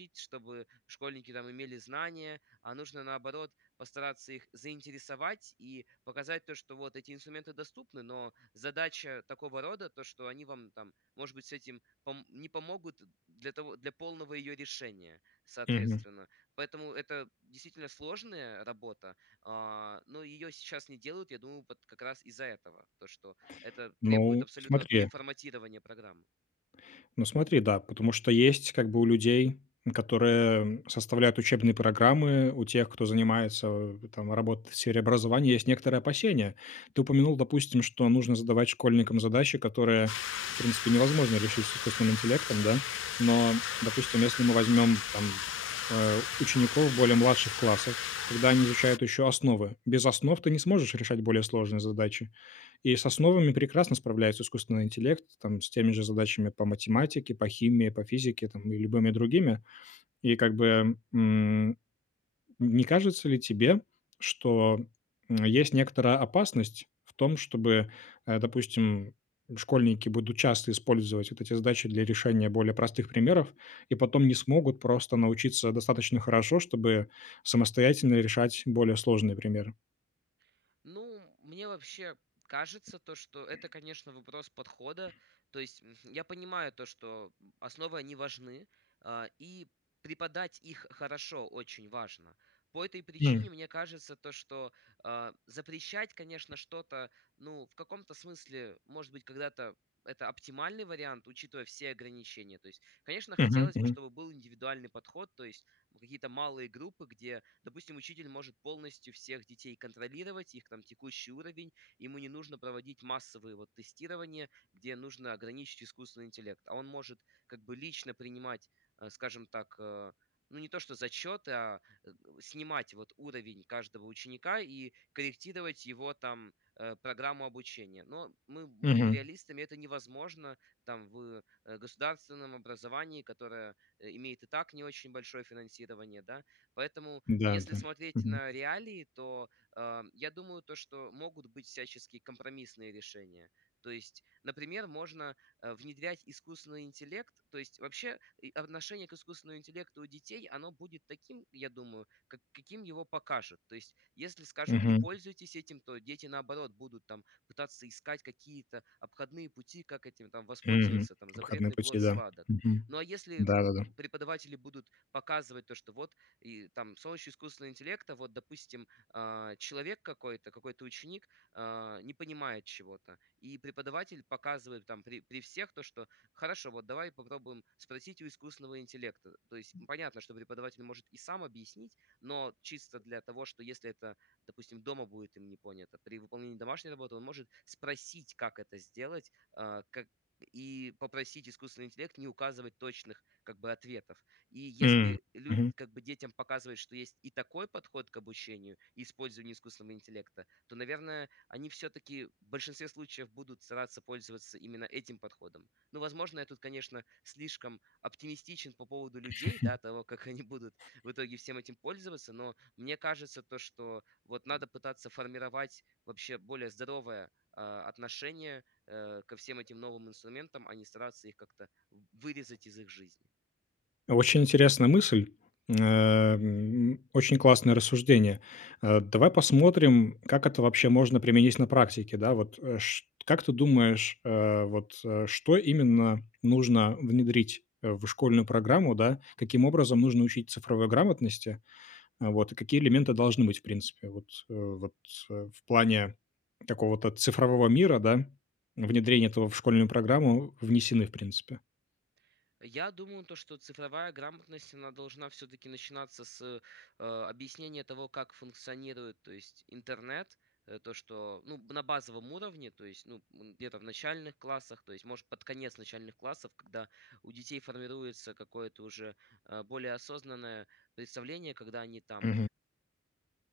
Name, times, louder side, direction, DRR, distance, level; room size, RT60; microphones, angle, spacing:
voice 1, 0.0-3.5 3.8-10.9 11.2-11.8 12.1-21.7 22.0-26.2 80.8-82.2 82.5-88.7 89.0-89.7 90.0-99.7 100.0-105.6 106.0-117.2 117.5-118.6 119.0-120.1 120.5-126.5 126.8-133.7 134.0-137.2 137.5-139.5 139.8-143.5 143.8-144.1 144.4-147.2 147.5-152.0 152.3-153.9 154.2-162.3 162.9-163.5 164.0-173.2 173.4-177.6 177.9-181.9 182.2-184.1 184.6-189.2 189.5-190.1 190.5-193.2 193.5-200.2 200.7-205.6 205.9-207.8 208.0-214.0 214.3-215.8 216.1-217.3 217.6-218.6 218.9-221.3 221.9-223.1 252.6-260.3 260.7-272.3, right 3 dB, 55° right, 6.5 m, -44 dB
voice 2, 24.0-24.4 24.7-25.1 26.8-29.6 29.9-45.4 45.9-60.0 60.2-61.7 62.6-63.8 64.2-64.9 65.3-66.8 67.2-69.1 69.5-79.7 93.2-93.4 103.4-103.9 128.8-129.2 137.3-137.8 138.2-138.4 154.7-155.0 160.7-161.1 161.4-162.2 162.5-162.8 163.4-163.8 194.8-195.1 195.5-195.7 209.3-209.6 224.1-225.3 225.7-233.0 233.3-246.1 246.7-248.3 248.8-251.6 272.2-272.5, left 4 dB, 35° left, 0.4 m, -27 dB
sound 1, 40.1-49.0, left 10 dB, 65° left, 0.7 m, -35 dB
open air
head